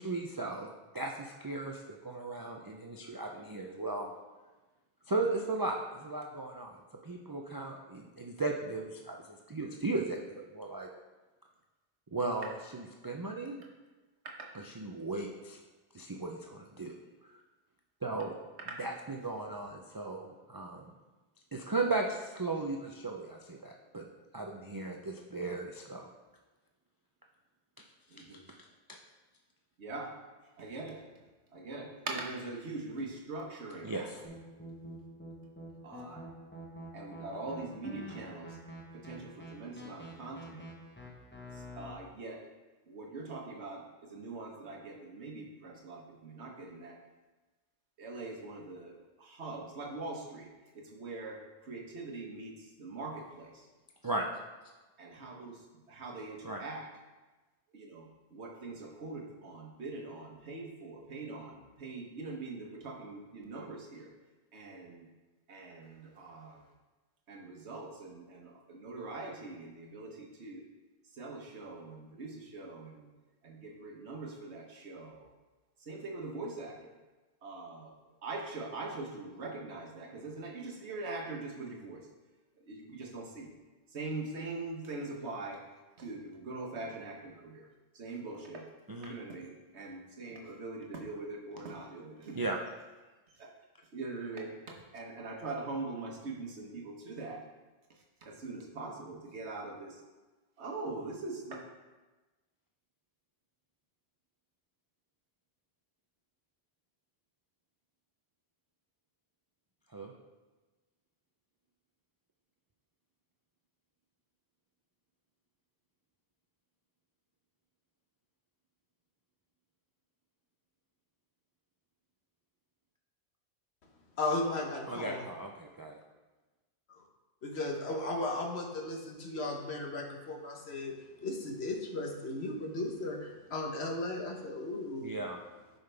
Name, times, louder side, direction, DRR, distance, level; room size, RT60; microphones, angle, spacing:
voice 1, 0.0-4.1 5.1-6.8 7.0-10.9 12.1-13.6 14.5-15.6 15.9-16.9 18.0-18.4 18.8-20.9 21.5-24.0 24.3-26.1 33.8-34.2 54.0-54.3 56.4-56.6 88.9-89.2 92.3-92.6 109.9-110.1 124.9-126.0 135.0-135.4, right 3 dB, 30° right, 0 dB, 0.4 m, -36 dB
voice 2, 28.1-28.4 29.8-30.1 30.6-31.0 31.5-34.1 35.8-36.2 36.9-38.6 38.9-40.7 41.5-42.4 42.9-47.0 48.0-50.5 50.7-53.7 55.0-55.6 55.9-56.9 57.7-58.1 58.3-64.1 64.5-65.1 65.5-66.6 67.3-70.6 71.1-73.1 73.4-75.3 75.9-76.9 77.4-77.9 78.2-82.1 82.6-83.5 83.9-85.6 86.0-87.7 87.9-88.6 89.0-92.4 93.3-93.5 93.9-94.5 94.9-97.4 98.2-100.0 100.6-101.5, right 3 dB, 80° right, 0 dB, 1.5 m, -42 dB
sound 1, 34.2-41.9, equal, 10° left, 1.0 m, -47 dB
voice 3, 124.2-125.3 126.9-127.0 127.4-130.9 131.2-135.2, left 2 dB, 70° left, 2 dB, 1.3 m, -35 dB
9.1 x 5.6 x 3.4 m, 1.2 s
omnidirectional pair, 1.1 m